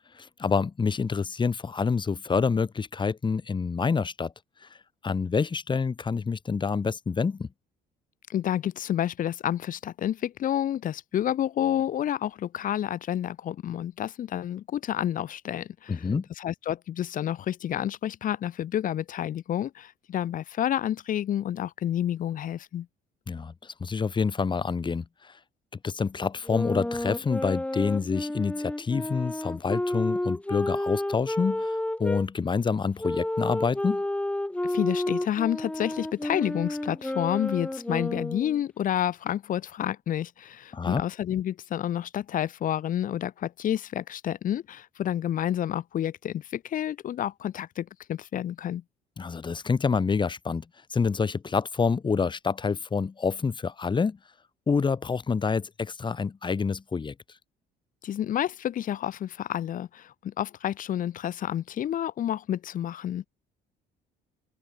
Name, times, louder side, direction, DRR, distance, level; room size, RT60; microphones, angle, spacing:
voice 1, 0.1-4.3 4.6-4.7 5.0-7.5 15.9-16.2 23.3-25.3 25.8-34.0 40.7-41.0 49.2-50.6 50.9-54.2 54.7-57.1, left 5 dB, 30° left, 2.5 m, -27 dB
voice 2, 8.3-16.0 16.4-22.9 34.7-48.8 58.0-63.3, left 11 dB, 55° left, 1.1 m, -29 dB
sound 1, 26.4-32.2 33.0-38.6, left 1 dB, 5° left, 3.4 m, -31 dB
open air
cardioid pair, 110°, 17 cm